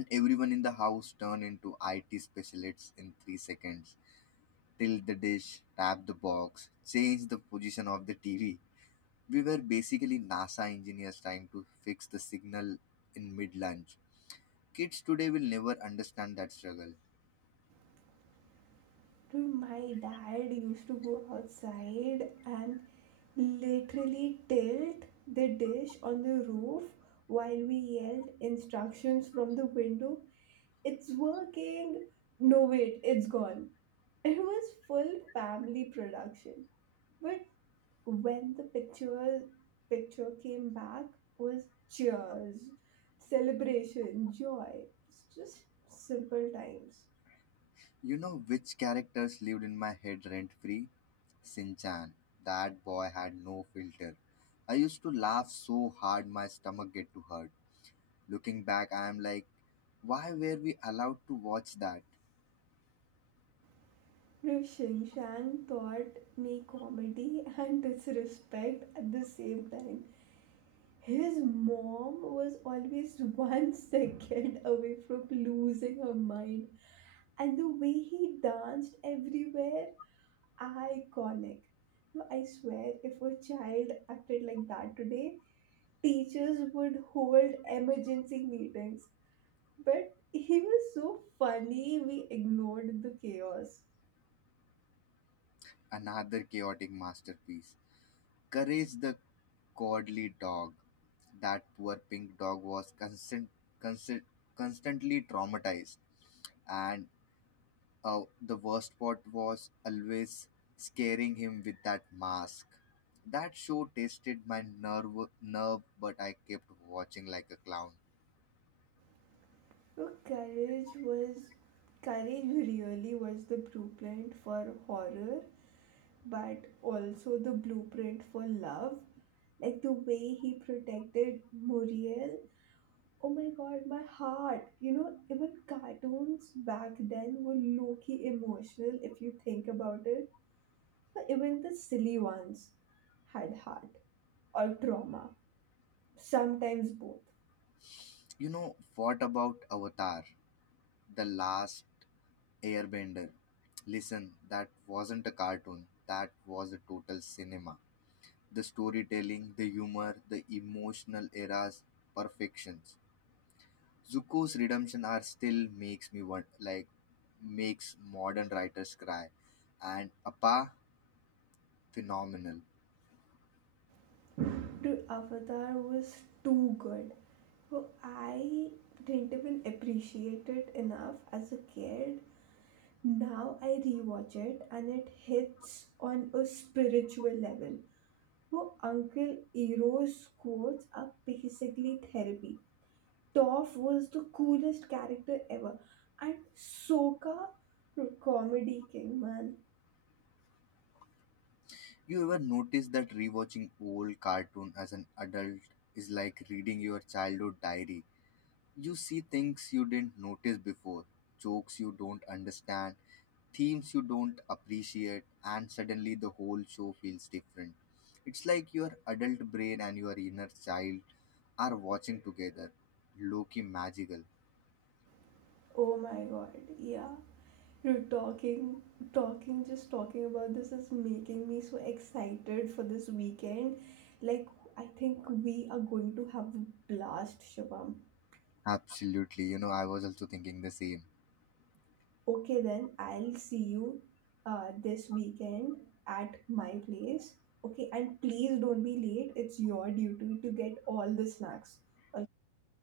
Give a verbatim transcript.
Everyone in the house turn into I T specialists in three seconds. Tilt the dish, tap the box, change the position of the T V. We were basically NASA engineers trying to fix the signal in mid lunch. Kids today will never understand that struggle. Dude, my dad used to go outside and literally tilt the dish on the roof while we yelled instructions from the window. It's working. No, wait, it's gone. It was full family production. But when the picture picture came back was cheers, celebration, joy. It's just simple times. You know which characters lived in my head rent free? Sinchan. That boy had no filter. I used to laugh so hard my stomach get to hurt. Looking back, I am like, why were we allowed to watch that? No, Shinshan taught me comedy and disrespect at the same time. His mom was always one second away from losing her mind, and the way he danced everywhere, iconic. No, I swear, if a child acted like that today, teachers would hold emergency meetings. But he was so funny, we ignored the chaos. Another chaotic masterpiece. Courage the Cowardly Dog. That poor pink dog was constant, constant, constantly traumatized. And uh, the worst part was always scaring him with that mask. That show tasted my nerve, nerve, but I kept watching like a clown. So courage was courage really was the blueprint for horror, but also the blueprint for love. Like the way he protected Muriel. Oh my god, my heart. You know, even cartoons back then were low key emotional if you think about it. But even the silly ones had heart or trauma. Sometimes both. You know, what about Avatar? The Last Airbender. Listen, that wasn't a cartoon, that was a total cinema. The storytelling, the humor, the emotional eras, perfections. Zuko's redemption arc still makes me want like makes modern writers cry. And Appa, phenomenal. Dude, Avatar was too good. So I didn't even appreciate it enough as a kid. Now I rewatch it and it hits on a spiritual level. Well, Uncle Ero's quotes are basically therapy. Toph was the coolest character ever. And Sokka, comedy king, man. You ever notice that rewatching old cartoon as an adult is like reading your childhood diary? You see things you didn't notice before, jokes you don't understand, themes you don't appreciate, and suddenly the whole show feels different. It's like your adult brain and your inner child are watching together. Low-key magical. Oh my god, yeah. You're talking, talking, just talking about this is making me so excited for this weekend. Like, I think we are going to have a blast, Shubham. Absolutely. You know, I was also thinking the same. Okay, then I'll see you uh, this weekend at my place. Okay, and please don't be late. It's your duty to get all the snacks.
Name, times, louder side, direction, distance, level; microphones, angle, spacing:
voice 1, 0.0-3.9 4.8-8.9 9.3-12.8 13.1-13.8 14.3-14.4 14.7-17.0 47.8-50.9 51.4-52.1 52.4-54.2 54.7-57.5 58.3-59.4 60.0-62.0 95.6-97.7 98.5-99.2 99.8-100.7 101.3-103.5 103.8-104.2 104.6-105.9 106.7-107.1 108.0-110.4 110.8-112.6 113.3-117.9 147.8-150.3 151.2-151.8 152.6-153.3 153.9-157.8 158.5-161.8 162.2-162.8 164.1-166.9 167.4-169.3 169.8-170.7 171.9-172.6 201.7-205.6 206.0-208.0 208.8-211.0 211.4-213.2 213.5-217.7 218.3-221.0 221.6-222.7 223.2-224.2 238.6-241.0, left 9 dB, 60° left, 3.2 m, -37 dB
voice 2, 19.3-32.1 32.4-33.7 34.2-36.7 37.2-37.5 38.1-39.5 39.9-41.1 41.4-42.8 43.2-45.6 45.9-47.1 64.4-70.6 71.0-80.2 80.6-81.6 82.1-85.4 86.0-89.1 89.9-93.8 120.0-121.6 122.0-129.1 129.6-132.8 133.2-140.3 141.2-142.7 143.3-143.9 144.5-145.3 146.2-147.2 174.4-187.9 188.5-192.6 193.4-197.6 198.0-199.6 225.7-238.0 242.3-244.0 244.5-247.4 247.6-251.8 252.1-252.3, right 13 dB, 75° right, 3.9 m, -36 dB
omnidirectional pair, 4.7 m